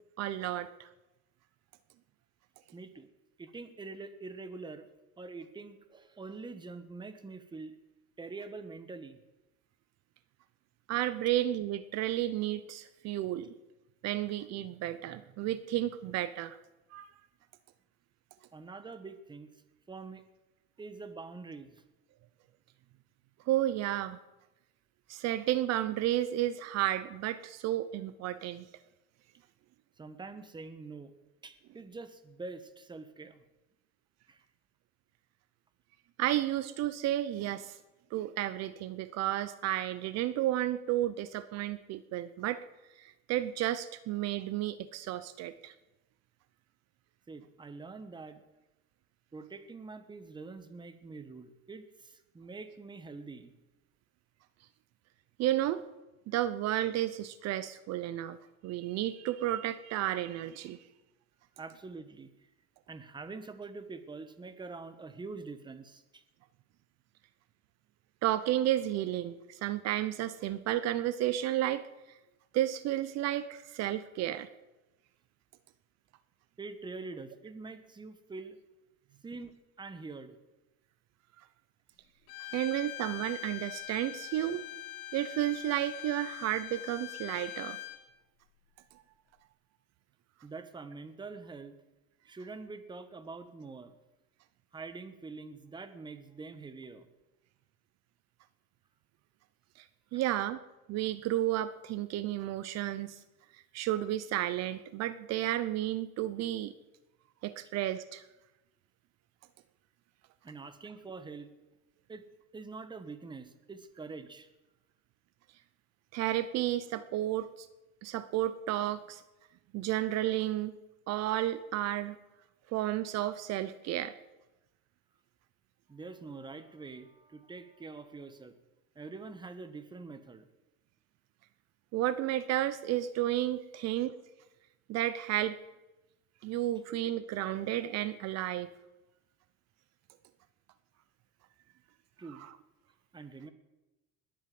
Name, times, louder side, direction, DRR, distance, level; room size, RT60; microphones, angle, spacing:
voice 1, 0.2-0.9 10.9-13.5 14.0-16.6 16.9-17.1 23.5-24.2 25.1-28.7 36.2-37.8 38.1-42.6 43.0-45.7 55.4-55.8 56.3-58.4 58.6-60.8 68.2-71.9 72.5-74.5 82.5-84.7 85.1-87.8 99.8-99.9 100.1-100.6 100.9-103.2 103.7-106.7 107.4-108.2 116.1-117.7 118.0-119.2 119.7-120.8 121.1-122.2 122.7-124.2 131.9-134.1 134.9-135.6 136.4-138.7 142.4-142.5, right 13 dB, 55° right, 14 dB, 0.9 m, -32 dB
voice 2, 2.7-3.1 3.4-4.9 5.2-7.7 8.2-9.2 18.5-19.5 19.9-20.2 20.8-21.8 30.0-31.1 31.4-33.4 34.3-34.4 47.3-48.4 49.3-53.5 61.6-62.3 62.9-66.2 76.6-78.6 79.2-79.5 79.8-80.4 90.4-91.8 92.3-93.9 94.7-97.1 100.1-100.2 110.4-111.5 112.1-112.2 112.5-114.5 125.9-128.5 128.9-130.5 142.2-142.5 143.1-143.5, right 3 dB, 15° right, 11 dB, 1.3 m, -45 dB
Bowed string instrument, 82.3-88.0, left 15 dB, 80° left, 2.1 m, -43 dB
20.5 x 8.9 x 7.8 m, 1.0 s
cardioid pair, 140°, 30 cm